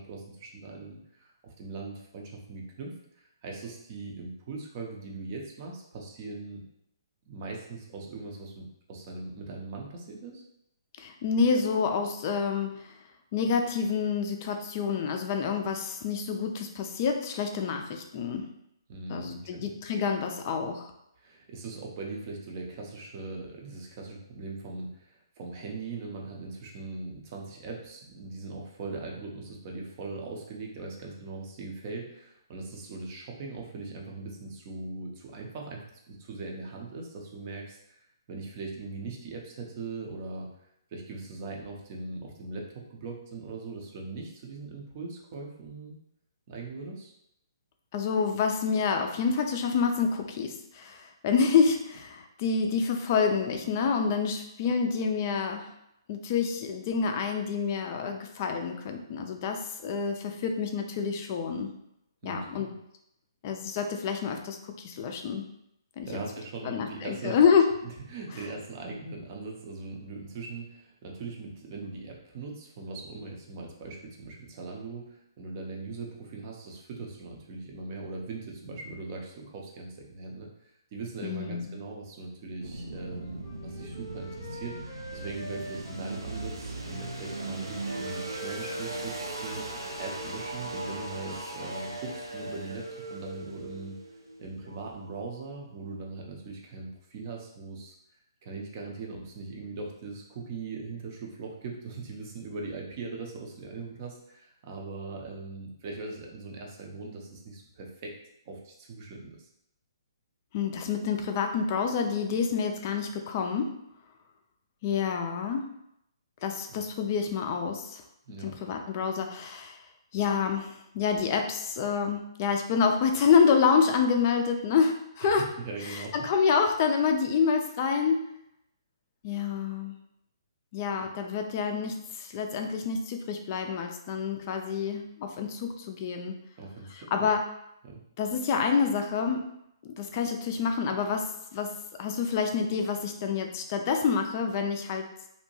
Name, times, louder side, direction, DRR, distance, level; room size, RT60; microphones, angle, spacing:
voice 1, 0.0-6.6 7.3-10.4 18.9-19.7 21.2-40.5 40.9-46.0 46.5-47.1 62.2-62.7 66.0-67.4 68.1-94.0 94.4-97.9 98.4-108.1 108.5-109.5 116.7-116.8 118.3-118.8 125.2-125.3 125.6-126.3 131.0-131.1 136.6-137.3 137.8-138.0, right 3 dB, 35° right, 0 dB, 0.6 m, -40 dB
voice 2, 11.0-13.0 13.3-18.5 19.1-20.9 47.9-55.7 56.1-61.7 62.2-62.7 63.4-65.4 66.0-66.1 66.6-67.7 81.2-81.7 110.5-113.8 114.8-115.7 116.4-118.0 118.4-119.8 120.1-125.5 125.8-128.4 129.2-129.9 130.7-136.4 137.1-137.5 138.2-139.5 139.8-145.1, left 6 dB, 35° left, 5 dB, 0.3 m, -27 dB
sound 1, 82.6-95.4, right 2 dB, 80° right, 0.5 m, -39 dB
Wind instrument woodwind instrument, 82.9-86.6 86.9-90.5, equal, 10° left, 0.9 m, -44 dB
2.6 x 2.1 x 3.0 m, 0.79 s
figure-of-eight pair, 130°, 2 cm